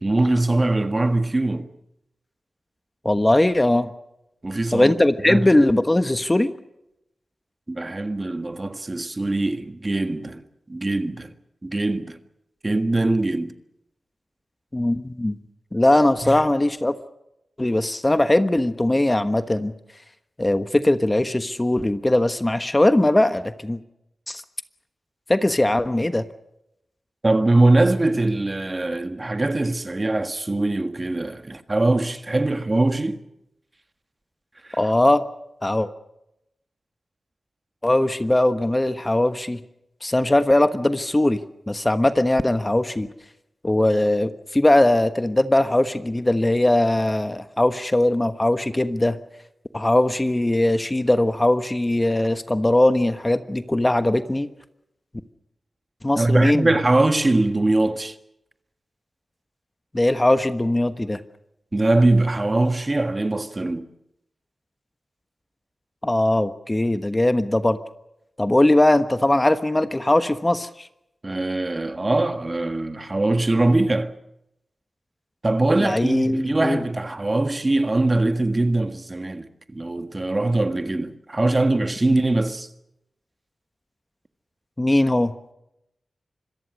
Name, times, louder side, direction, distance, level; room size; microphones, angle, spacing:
voice 1, 0.0-1.7 4.4-4.9 5.3-5.4 7.7-10.4 10.7-11.3 11.6-12.2 12.6-13.5 16.2-16.4 27.2-33.2 34.7-34.8 56.1-58.1 61.7-63.9 71.2-74.1 75.4-82.7, right 2 dB, 30° right, 1.5 m, -22 dB
voice 2, 3.0-3.9 4.7-6.5 14.7-15.4 15.7-16.9 17.6-19.7 20.4-23.8 24.3-24.4 25.3-26.2 34.8-35.2 35.6-35.9 37.8-39.6 40.0-43.1 43.6-49.2 49.7-54.5 56.0-56.7 59.9-61.2 66.0-67.8 68.4-70.9 75.8-76.8 84.8-85.3, left 1 dB, 20° left, 1.2 m, -20 dB
26.0 x 22.0 x 6.4 m
wide cardioid pair, 75°, 0 cm